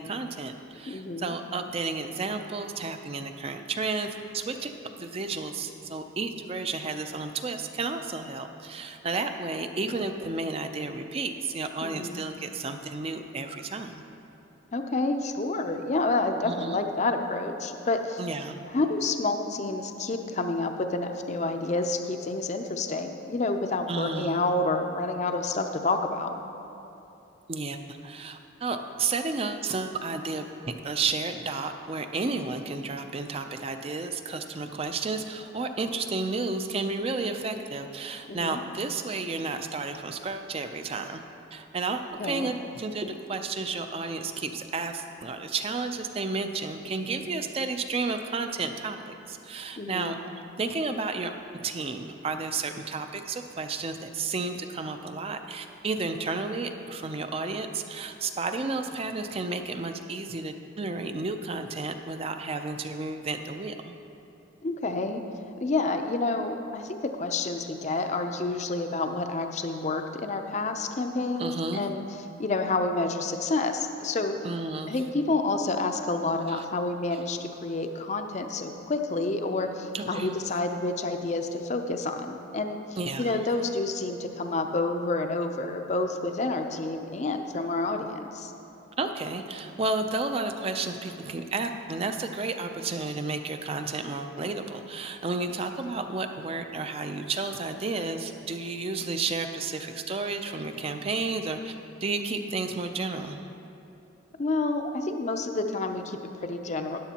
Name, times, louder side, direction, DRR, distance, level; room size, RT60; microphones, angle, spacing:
voice 1, 0.0-14.0 16.4-16.8 18.2-18.6 23.9-24.4 27.5-41.2 41.5-50.2 50.6-51.4 51.6-63.9 71.4-71.9 74.4-75.0 76.5-76.6 79.9-80.4 83.0-83.3 89.0-103.4, right 3 dB, 30° right, 7 dB, 0.4 m, -32 dB
voice 2, 0.9-1.3 11.8-12.2 14.7-18.2 18.7-26.3 38.3-38.6 42.2-42.5 49.8-50.1 64.6-65.2 65.6-72.0 72.4-74.4 74.9-82.8 83.2-88.5 104.4-107.0, left 3 dB, 35° left, 6 dB, 0.5 m, -29 dB
13.0 x 9.9 x 2.9 m, 2.9 s
head